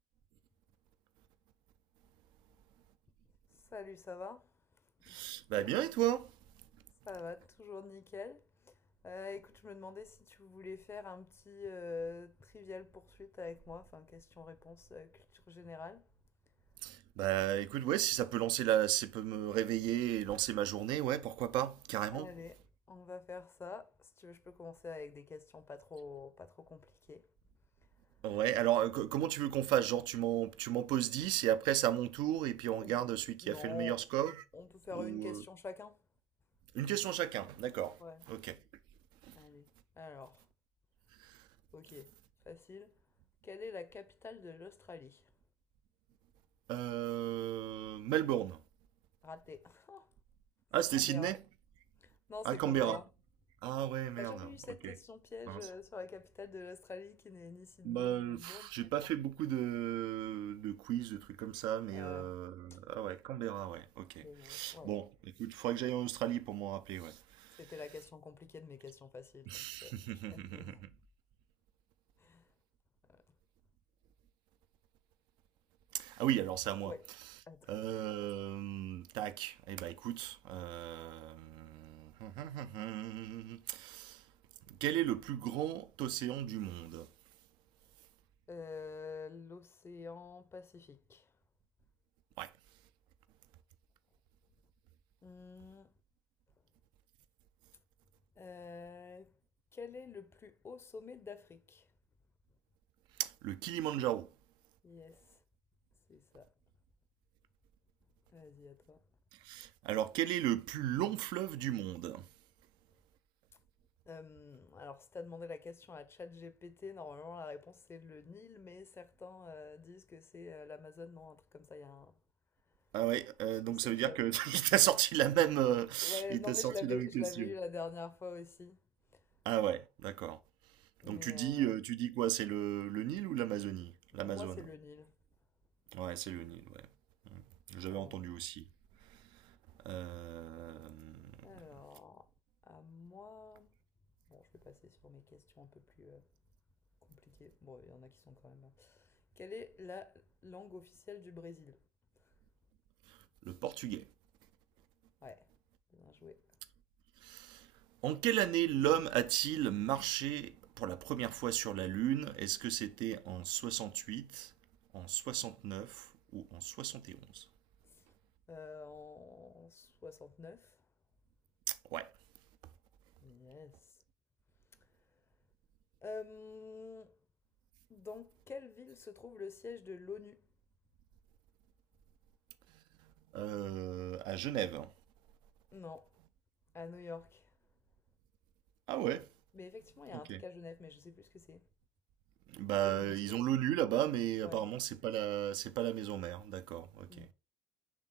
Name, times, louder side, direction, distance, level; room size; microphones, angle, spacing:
voice 1, 3.5-5.3 7.1-16.1 22.1-22.6 22.9-27.3 32.8-33.1 33.4-34.0 34.5-36.0 38.0-38.3 39.3-39.7 39.9-40.5 41.7-42.1 42.5-43.0 43.4-45.3 49.2-50.1 50.8-51.3 52.0-53.1 54.2-58.7 61.9-62.3 62.7-62.8 64.2-64.9 67.6-70.0 70.3-70.9 72.2-72.5 73.1-73.2 76.8-77.0 77.5-77.8 88.5-91.3 95.2-95.9 98.4-99.4 99.7-101.9 104.8-105.4 106.1-106.5 108.3-109.0 114.1-122.2 123.5-124.2 126.0-128.8 129.1-129.2 131.0-131.7 134.2-135.1 137.9-138.2 141.4-142.3 142.6-143.7 144.3-146.3 147.0-151.8 152.2-152.3 155.2-155.5 155.9-156.4 167.9-168.1 168.5-170.8 173.2-173.9 176.0-177.2 177.9-180.5 185.7-186.1 186.7-187.5 189.5-191.7 192.8-193.4 194.4-194.7 197.1-197.3, left 4 dB, 30° left, 0.7 m, -48 dB
voice 2, 5.0-6.3 16.8-22.3 28.2-34.4 34.9-35.4 36.7-38.0 38.3-38.6 39.2-39.4 41.2-41.5 46.7-48.6 50.7-51.4 52.4-53.0 53.6-54.5 54.8-54.9 55.5-55.6 57.8-67.6 69.5-70.8 75.9-76.9 77.7-84.2 84.7-87.1 92.4-92.5 103.2-104.3 109.3-112.3 122.9-127.5 129.4-130.4 131.0-134.6 135.9-136.9 137.3-138.6 139.0-139.5 139.8-141.5 153.1-153.2 153.4-154.1 157.2-157.7 158.0-164.5 164.9-167.5 171.7-172.1 182.7-184.9 188.9-189.3 190.3-190.4 192.5-197.3, right 13 dB, 60° right, 0.5 m, -35 dB
7.5 x 3.5 x 3.8 m
figure-of-eight pair, 55°, 9 cm